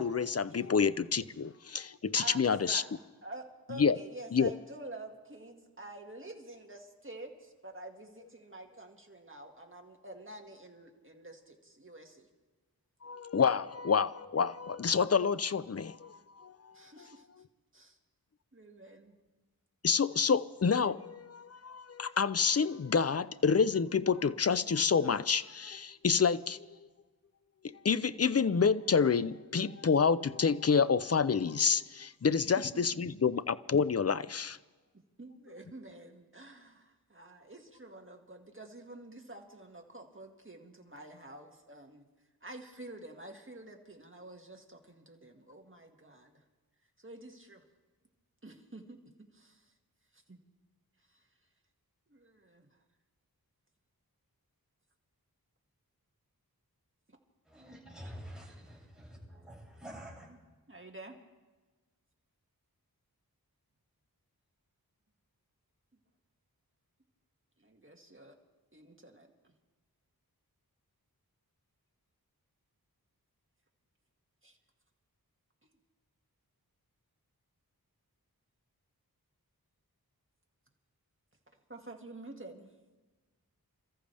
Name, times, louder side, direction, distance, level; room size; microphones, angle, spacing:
voice 1, 0.0-2.8 3.8-4.0 4.3-4.5 13.0-16.7 19.8-26.7 27.8-34.6, left 6 dB, 40° left, 0.5 m, -28 dB
voice 2, 2.1-2.9 3.2-12.3 16.7-17.3 17.7-18.0 18.5-19.2 32.3-33.1 35.2-42.1 42.4-46.4 47.0-47.7 48.4-49.0 49.3-49.7 50.1-50.4 51.0-51.3 52.1-52.8 60.3-60.4 60.7-61.2 67.6-68.4 68.7-69.3 74.4-74.6 75.6-75.7 81.5-82.7, right 2 dB, 35° right, 2.0 m, -49 dB
voice 3, 57.4-60.3, equal, ahead, 7.2 m, -48 dB
27.5 x 14.5 x 3.4 m
wide cardioid pair, 45°, 37 cm